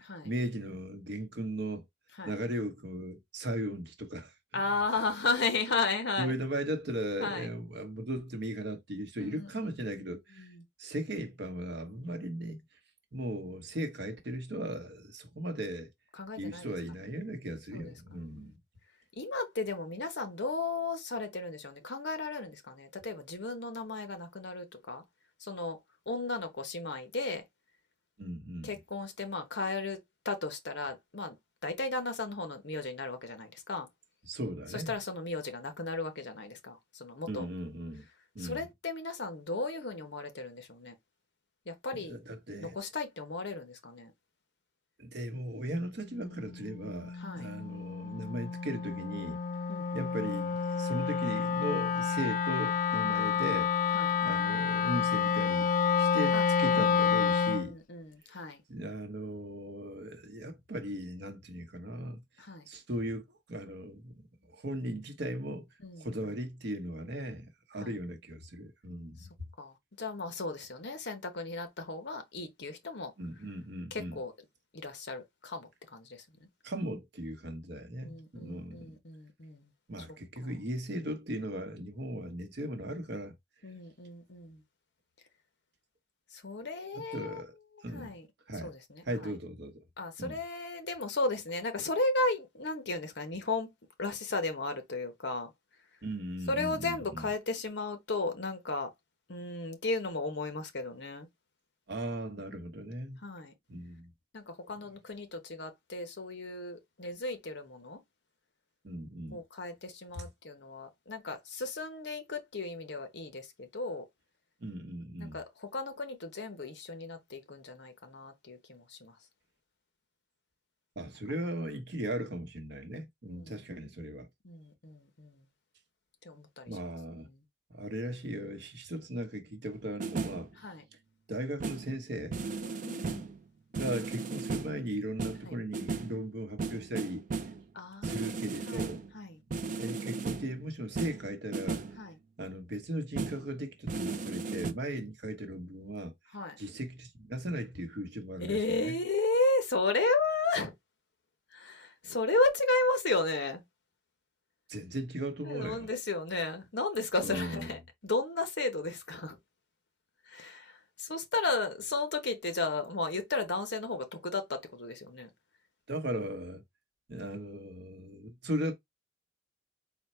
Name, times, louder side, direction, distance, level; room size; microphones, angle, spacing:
voice 1, 0.2-1.8 2.2-4.3 6.2-10.5 10.8-12.6 13.1-15.9 16.4-18.5 28.2-28.7 34.3-34.9 37.3-38.1 38.3-38.6 41.9-42.8 45.0-49.4 49.9-53.7 54.2-55.7 56.0-57.8 58.7-62.2 62.7-64.1 64.5-65.7 66.0-69.5 73.2-74.2 76.6-78.9 79.9-83.3 86.9-88.1 88.5-88.7 89.0-89.8 90.2-90.4 96.0-97.3 101.9-103.2 103.7-104.1 108.8-109.4 110.1-110.3 114.6-115.4 121.0-124.3 126.7-127.3 127.7-130.5 131.3-132.4 133.8-137.2 138.0-139.0 139.8-141.8 142.4-146.1 146.6-148.9 154.7-155.9 157.2-157.7 165.9-166.6 167.1-168.7, right 1 dB, 60° right, 0.9 m, -37 dB
voice 2, 4.5-6.3 7.2-7.5 9.2-9.7 9.9-10.1 10.4-10.6 16.2-16.7 17.7-18.5 19.2-25.0 25.4-25.8 26.1-27.4 28.6-30.0 30.2-31.4 31.6-33.9 34.7-37.5 38.4-40.9 41.7-42.2 42.6-44.1 47.2-47.5 49.7-50.1 53.9-54.2 56.3-56.4 56.7-58.6 62.4-62.7 65.8-66.1 67.8-67.9 69.2-69.3 69.6-73.1 73.9-74.3 74.7-76.5 78.0-79.7 80.1-80.2 80.4-80.5 83.6-84.6 86.3-87.4 87.9-88.3 88.6-89.3 90.0-93.7 94.0-95.5 96.5-98.9 99.3-101.3 103.2-103.5 104.3-108.0 109.3-114.0 115.2-119.2 123.3-123.7 124.4-125.4 126.2-126.7 127.3-127.4 130.6-130.8 132.6-133.3 135.5-135.6 137.7-138.3 138.6-139.4 142.0-142.2 146.3-146.6 148.4-150.7 151.5-153.6 155.4-159.4 160.3-165.3, left 3 dB, 60° left, 1.0 m, -34 dB
Wind instrument woodwind instrument, 46.1-57.7, left 6 dB, 45° left, 0.3 m, -29 dB
sound 1, 129.7-130.5 131.6-131.9 132.3-133.4 133.7-134.8 135.2-136.2 136.6-137.6 138.0-139.1 139.5-140.6 141.0-142.0 143.2-143.5 143.9-144.7, right 4 dB, 40° right, 0.4 m, -36 dB
4.2 x 2.2 x 4.2 m
head